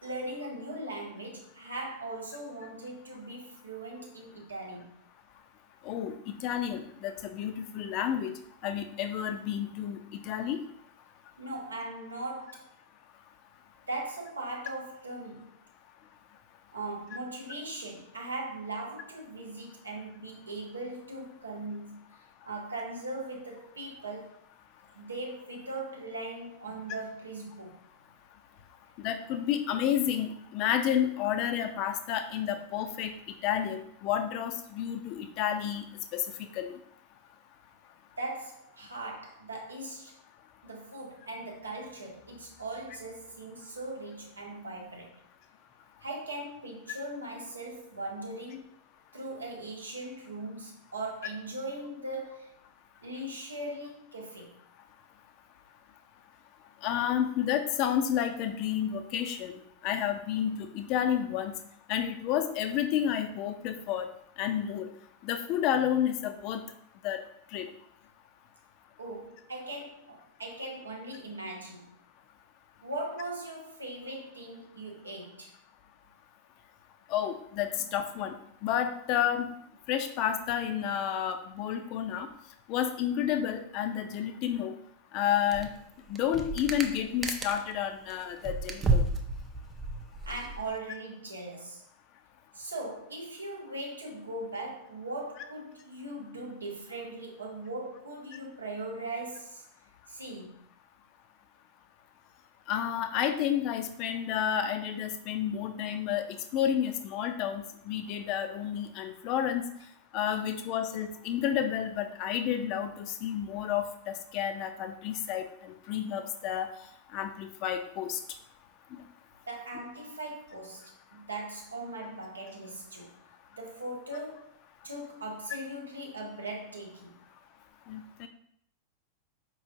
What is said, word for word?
Learning a new language, have also wanted to be fluent in Italian. Oh, Italian. That's a beautiful language. Have you ever been to Italy? No, I'm not. That's a part of the uh, motivation. I have loved to visit and be able to con- uh, conserve with the people they without relying on the textbook. That could be amazing. Imagine order a pasta in the perfect Italian. What draws you to Italy specifically? That's heart, the east, the food, and the culture. It's all just seems so rich and vibrant. I can picture myself wandering through a ancient rooms or enjoying the leisurely cafe. Um, that sounds like a dream vacation. I have been to Italy once and it was everything I hoped for and more. The food alone is a worth the trip. Oh, I can I can only imagine. What was your favorite thing you ate? Oh, that's tough one. But um, fresh pasta in uh, Bolcona was incredible, and the gelatino. Uh, don't even get me started on uh, the gelato. I'm already jealous. So, if you were to go back, what could you do differently or what could you prioritize seeing? Uh, I think I spend uh, I did uh, spend more time uh, exploring a small towns. We did uh, Rome and Florence, uh, which was it's incredible. But I did love to see more of Tuscany countryside and perhaps the amplified coast. The Amplified Coast, that's on my bucket list too. The photo took absolutely a breathtaking. Yeah, thank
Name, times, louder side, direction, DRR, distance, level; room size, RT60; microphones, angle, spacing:
voice 1, 0.0-4.9 11.4-12.7 13.9-15.6 16.7-22.0 22.4-24.4 24.9-27.8 38.2-40.2 40.6-45.2 46.0-48.7 49.1-52.5 53.0-54.6 69.0-71.9 72.8-75.5 77.7-77.9 90.2-91.8 92.5-99.6 100.1-100.6 119.5-123.2 123.5-124.6 124.8-127.2, right 2 dB, 75° right, 0 dB, 0.8 m, -39 dB
voice 2, 5.8-8.3 8.6-10.6 29.0-33.1 33.4-35.8 36.1-36.8 56.8-61.6 61.9-64.1 64.4-64.9 65.2-66.6 67.0-67.2 67.5-67.7 77.1-78.3 78.6-79.5 79.9-82.3 82.7-84.7 85.1-85.7 86.1-89.0 102.7-109.6 110.1-116.7 117.1-118.2 118.9-119.0 127.9-128.3, left 9 dB, 40° left, 7 dB, 0.4 m, -30 dB
sound 1, 85.5-85.8 86.1-87.8 88.1-90.8, right 2 dB, 20° right, 0.4 m, -32 dB
4.5 x 3.2 x 2.5 m, 0.69 s
figure-of-eight pair, 90°, 0 cm